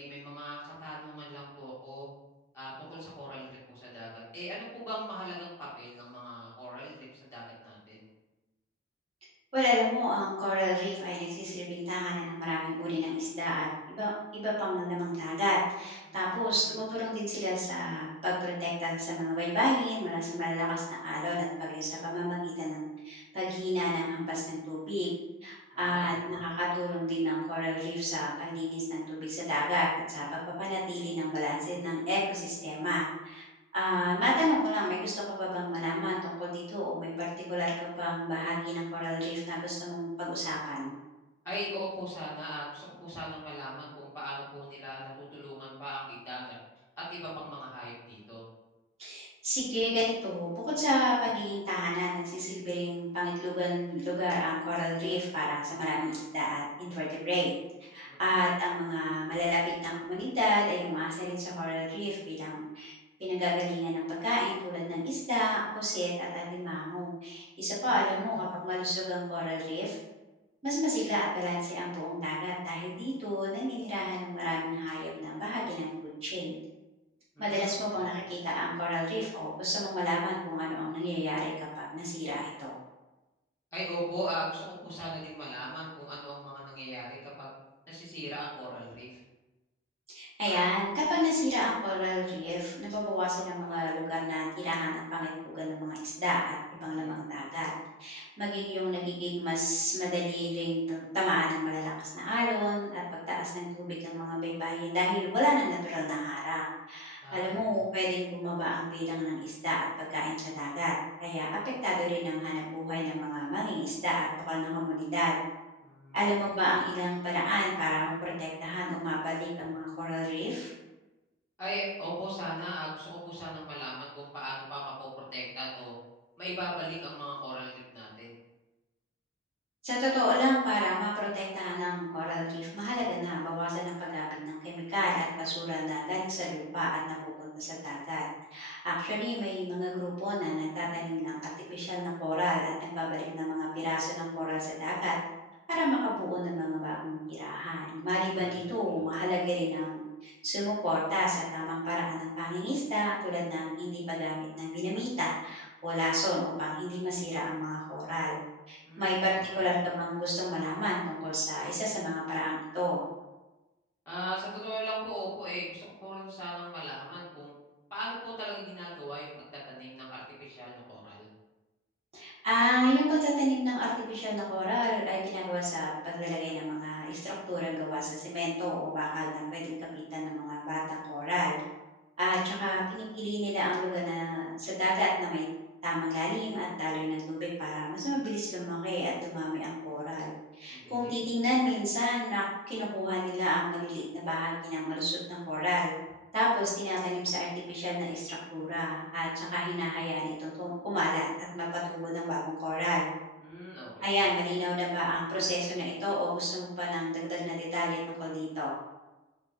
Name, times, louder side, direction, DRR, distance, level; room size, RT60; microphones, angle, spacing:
voice 1, 0.0-2.1 2.5-8.1 16.1-16.5 25.7-26.4 41.4-46.5 47.1-48.4 55.7-56.2 58.1-58.4 67.9-68.7 77.3-78.1 83.7-87.5 87.9-89.2 96.8-97.2 107.2-108.0 115.8-116.2 121.6-125.9 126.4-128.4 140.8-141.4 148.3-148.5 148.8-149.0 158.8-159.7 164.1-167.5 167.9-171.3 182.3-182.9 190.7-191.2 203.4-204.2, equal, 15° left, -9 dB, 1.1 m, -40 dB
voice 2, 9.5-25.1 25.4-33.5 33.7-40.9 49.0-57.5 57.8-62.9 63.2-70.0 70.6-76.6 77.4-82.7 90.1-95.3 95.5-97.7 98.0-103.0 103.3-110.9 111.2-115.4 116.1-120.7 129.8-138.2 138.5-145.1 145.7-158.4 158.7-163.0 172.1-181.6 182.2-185.4 185.8-195.9 196.3-201.3 201.5-203.1 204.0-208.7, left 1 dB, 35° right, -7 dB, 0.8 m, -31 dB
2.8 x 2.7 x 2.3 m, 1.0 s
head